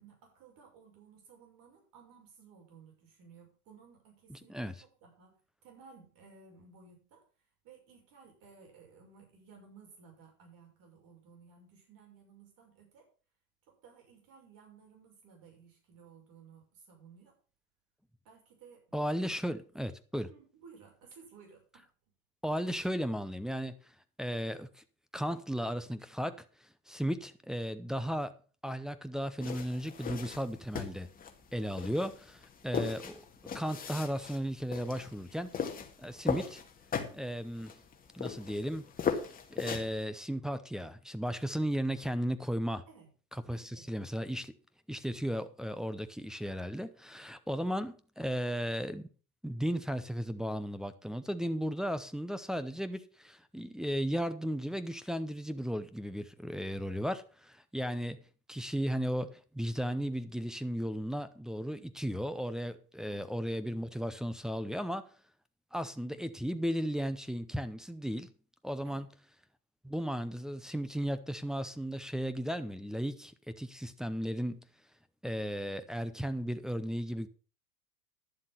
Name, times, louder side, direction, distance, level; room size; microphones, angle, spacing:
voice 1, 0.0-5.4 5.6-7.2 7.6-13.1 13.7-17.4 18.2-19.4 20.2-21.9 42.9-43.1 43.5-43.9 63.1-63.3 68.8-69.1, right 5 dB, 45° right, 6.3 m, -57 dB
voice 2, 4.3-4.8 18.9-20.3 22.4-23.8 24.2-24.8 25.1-28.3 28.6-31.1 31.5-33.2 33.5-35.5 36.0-36.6 37.1-37.7 38.1-39.2 39.5-42.8 43.3-44.5 44.9-49.1 49.4-58.2 58.5-65.1 65.7-68.3 68.6-69.1 69.8-74.6 75.2-77.3, equal, ahead, 0.6 m, -35 dB
sound 1, 29.4-40.0, left 6 dB, 20° left, 1.9 m, -38 dB
11.5 x 7.4 x 5.7 m
hypercardioid pair, 105°, 46 cm